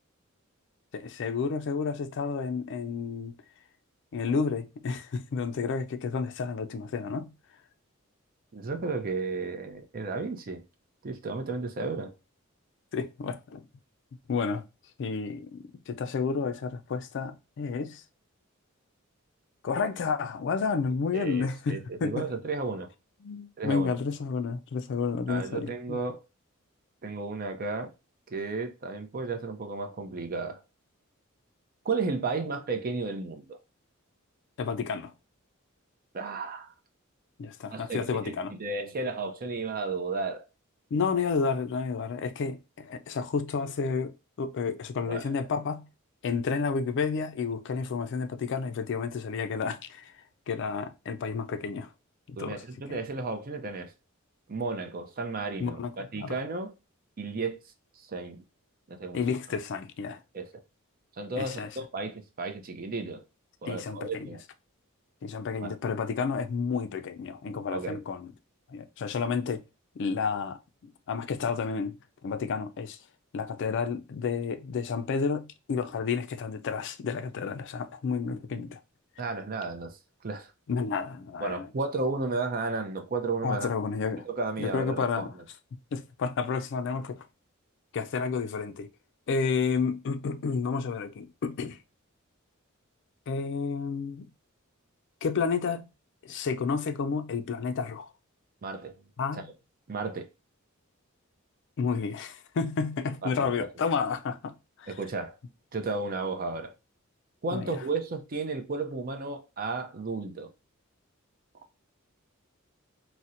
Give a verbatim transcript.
Se- Seguro, seguro has estado en, en, en el Louvre, donde creo que, que es donde está en la última cena, ¿no? Yo creo que es Da Vinci. Sí, estoy completamente seguro. Sí, bueno. Bueno, si, si estás seguro, esa respuesta es correcta. Well done, muy bien. Eh, sí, sí, sí. ¿Cuánto son? tres a uno. tres a Venga, uno. tres a uno, tres a uno, lo Ah, tienes yo ahí. tengo, tengo una acá que también puede ser un poco más complicada. ¿Cuál es el país más pequeño del mundo? El Vaticano. Ah, Ya está, no la sé ciudad del si te, si te Vaticano. decía las opciones ibas a dudar. No, no iba a dudar, no iba a dudar. Es que, eh, o sea, justo hace, eh, eso, con la elección del Papa, entré en la Wikipedia y busqué la información del Vaticano y efectivamente salía que era, que era el país más pequeño de Pues mira, todos, yo así yo te que... decía las opciones, tenés Mónaco, San Marino, Mónaco, nada. Vaticano y Liechtenstein. No sé cómo Y se llama. Liechtenstein, ya. Ese. Son todos, Ese es. todos países, países chiquititos, Sí, por, son por decir. pequeños. Sí, son pequeñitos, Bueno, pero el Vaticano es muy pequeño en comparación ok. con... O sea, solamente la... Además que he estado también en el Vaticano, es la Catedral de, de San Pedro y los jardines que están detrás de la catedral. O sea, es muy, muy pequeñito. Ah, no es nada, entonces. Claro. No es nada, Bueno, nada. cuatro a uno me vas ganando, cuatro a uno me vas Otro, ganando. bueno, yo, Me toca a mí yo creo que ahora para, responder. para la próxima tenemos que, que hacer algo diferente. Eh, vamos a ver aquí. Eh, ¿qué planeta se conoce como el planeta rojo? Marte. Ah, Chao. Marte. muy bien. Muy Fácil, rápido. fácil. Toma. Escucha, yo te hago una voz ahora. ¿Cuántos Venga. huesos tiene el cuerpo humano adulto?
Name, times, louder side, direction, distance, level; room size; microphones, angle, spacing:
voice 1, 0.9-3.3 4.1-7.3 12.9-13.6 14.3-14.6 15.0-18.0 19.6-22.3 23.2-26.0 34.6-35.1 37.4-38.5 40.9-45.9 46.2-50.1 50.5-51.9 52.3-52.6 52.9-53.0 55.6-56.4 59.1-60.2 61.4-61.7 63.7-64.3 65.2-68.3 68.7-69.6 70.0-72.0 72.2-73.0 73.3-78.8 80.7-81.7 83.4-84.3 84.6-85.3 85.7-87.2 87.9-88.9 89.3-91.8 93.3-94.3 95.2-95.9 96.2-98.1 99.2-99.5 101.8-104.5 104.8-104.9 107.5-107.8, left 5 dB, 60° left, 0.4 m, -31 dB
voice 2, 8.5-10.6 11.0-12.1 21.1-22.9 23.6-23.9 25.3-26.2 27.0-27.9 28.3-30.6 31.8-33.6 36.1-36.7 37.7-40.5 45.1-45.3 52.4-53.9 54.5-56.7 57.2-57.6 58.0-58.4 58.9-59.2 60.3-60.5 61.2-63.2 63.6-64.4 65.6-65.8 67.7-68.0 79.2-80.0 80.2-80.5 81.4-83.7 84.2-85.3 98.6-98.9 99.3-99.4 99.9-100.3 103.2-103.5 104.9-105.4 105.7-106.7 107.4-110.5, right 3 dB, 45° right, 0.5 m, -33 dB
4.1 x 2.1 x 2.4 m
head